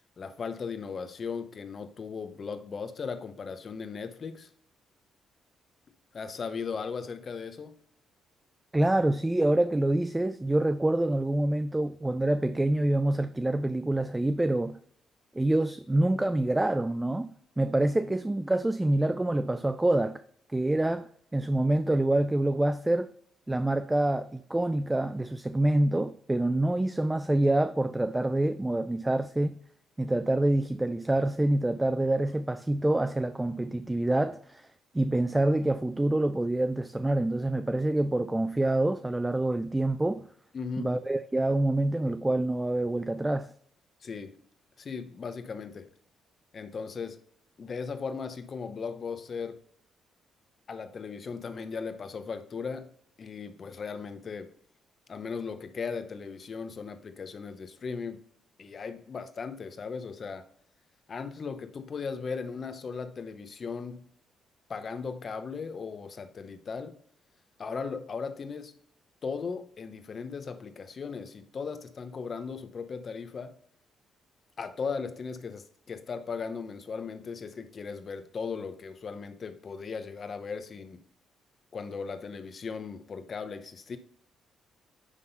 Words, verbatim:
la falta de innovación que no tuvo Blockbuster a comparación de Netflix. ¿Has sabido algo acerca de eso? Claro, sí, ahora que lo dices, yo recuerdo en algún momento cuando era pequeño íbamos a alquilar películas ahí, pero ellos nunca migraron, ¿no? Me parece que es un caso similar como le pasó a Kodak, que era en su momento, al igual que Blockbuster, la marca icónica de su segmento, pero no hizo más allá por tratar de modernizarse, ni tratar de digitalizarse, ni tratar de dar ese pasito hacia la competitividad y pensar de que a futuro lo podrían destronar. Entonces me parece que por confiados a lo largo del tiempo Ujú. va a haber ya un momento en el cual no va a haber vuelta atrás. Sí, sí, básicamente. Entonces, de esa forma, así como Blockbuster a la televisión también ya le pasó factura y pues realmente, al menos lo que queda de televisión son aplicaciones de streaming y hay bastante, ¿sabes? O sea, antes lo que tú podías ver en una sola televisión pagando cable o satelital, ahora, lo- ahora tienes todo en diferentes aplicaciones y todas te están cobrando su propia tarifa. A todas les tienes que, que estar pagando mensualmente si es que quieres ver todo lo que usualmente podía llegar a ver sin cuando la televisión por cable existía.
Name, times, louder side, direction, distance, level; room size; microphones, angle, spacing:
voice 1, 0.2-4.5 6.1-7.7 18.1-18.2 40.5-40.9 44.0-44.4 44.8-45.9 46.5-47.2 47.6-49.6 50.7-52.9 53.2-54.5 55.1-58.2 58.6-60.4 61.1-64.1 64.7-67.0 67.6-68.7 69.2-73.5 74.6-81.0 81.7-84.0, left 5 dB, 45° left, 0.9 m, -37 dB
voice 2, 8.7-14.8 15.3-17.3 17.6-20.2 20.5-23.1 23.5-29.6 30.0-34.7 34.9-40.2 40.8-43.5, right 1 dB, 10° right, 0.3 m, -26 dB
9.9 x 3.7 x 4.1 m
cardioid pair, 90°, 0 cm